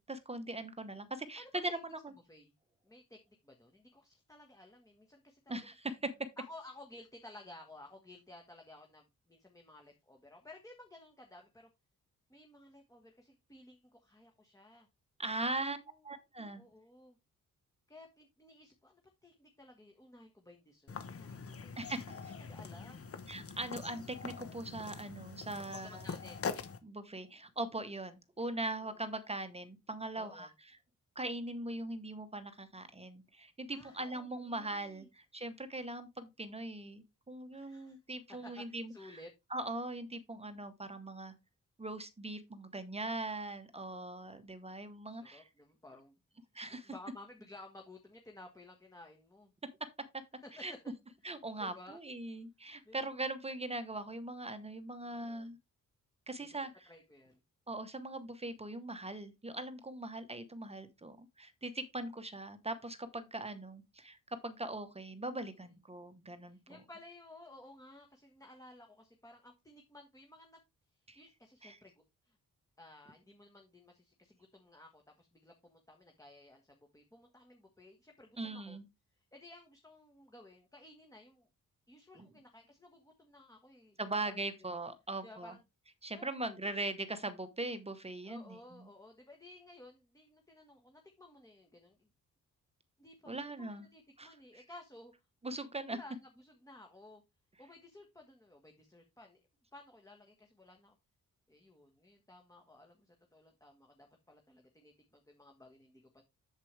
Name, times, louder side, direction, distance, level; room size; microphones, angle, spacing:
voice 1, 0.0-2.1 5.5-6.3 15.2-15.8 16.0-16.6 21.8-22.3 23.3-26.0 26.8-30.8 31.1-39.2 39.5-41.3 41.8-45.5 46.5-46.9 49.8-49.9 50.6-50.7 51.2-55.6 56.3-56.9 57.7-66.8 71.1-71.2 71.6-71.8 78.4-78.8 82.1-82.3 84.0-85.5 86.0-88.9 93.3-93.9 94.2-94.4 95.4-96.0, right 2 dB, 20° right, 1.0 m, -41 dB
voice 2, 1.3-1.8 2.3-2.5 2.8-5.7 6.4-11.7 12.3-14.9 15.6-16.0 16.6-17.2 17.9-21.8 22.3-23.1 25.7-26.5 30.1-30.5 33.7-35.1 37.5-38.0 38.4-39.3 45.1-46.2 46.6-49.5 50.4-50.9 51.6-52.0 52.8-53.1 55.1-55.5 56.5-57.4 66.5-70.6 71.1-71.9 72.2-72.4 72.8-78.8 79.3-81.5 81.9-84.0 84.5-84.6 85.2-85.6 86.0-86.3 88.2-92.1 93.0-95.1 95.9-97.2 97.6-100.9 101.5-106.2, left 2 dB, 10° left, 1.4 m, -56 dB
sound 1, 20.9-26.8, left 5 dB, 45° left, 1.0 m, -43 dB
8.2 x 7.5 x 3.3 m
wide cardioid pair, 130°, 32 cm